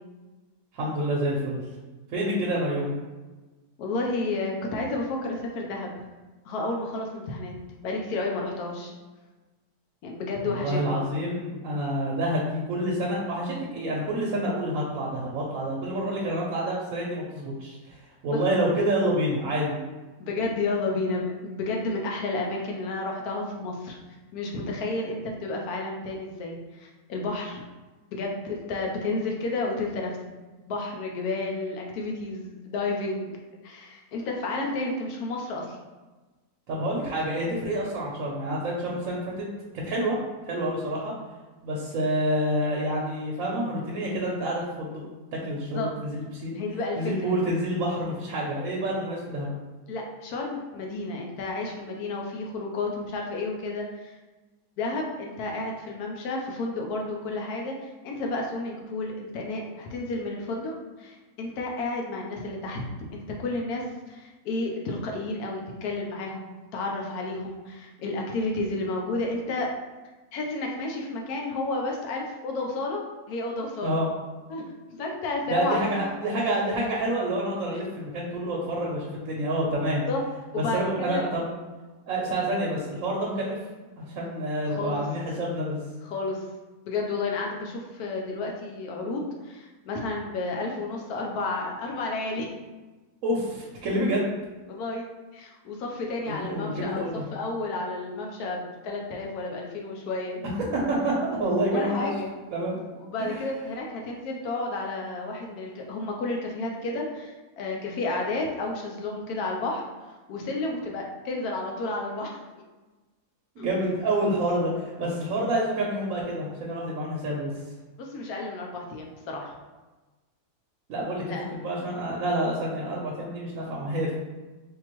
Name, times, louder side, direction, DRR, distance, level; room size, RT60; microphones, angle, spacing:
voice 1, 0.7-1.6 2.1-2.9 10.4-19.8 36.7-39.5 39.8-40.2 40.4-41.1 41.6-45.0 45.4-46.6 47.0-49.5 73.8-74.1 75.5-80.0 80.5-81.4 82.1-83.6 84.0-85.8 93.2-94.3 96.2-97.2 100.7-101.1 101.4-102.1 102.5-102.8 103.2-103.5 113.6-117.5 120.9-124.2, right 1 dB, 65° right, -3 dB, 1.0 m, -28 dB
voice 2, 3.8-5.9 6.4-7.6 7.8-8.9 10.0-11.0 18.3-18.5 20.2-24.0 24.3-27.6 28.1-30.2 30.7-33.4 33.6-35.8 45.7-45.9 46.5-47.1 49.9-54.2 54.8-62.8 63.1-69.7 70.3-74.0 74.5-76.1 80.1-80.2 80.5-81.2 84.7-85.0 86.0-86.4 86.8-92.5 94.7-95.0 95.3-100.4 101.7-102.3 103.0-109.8 110.3-112.4 113.6-113.7 118.0-119.5 121.2-121.5, left 2 dB, 75° left, 0 dB, 1.2 m, -31 dB
3.6 x 2.9 x 2.9 m, 1.2 s
omnidirectional pair, 1.7 m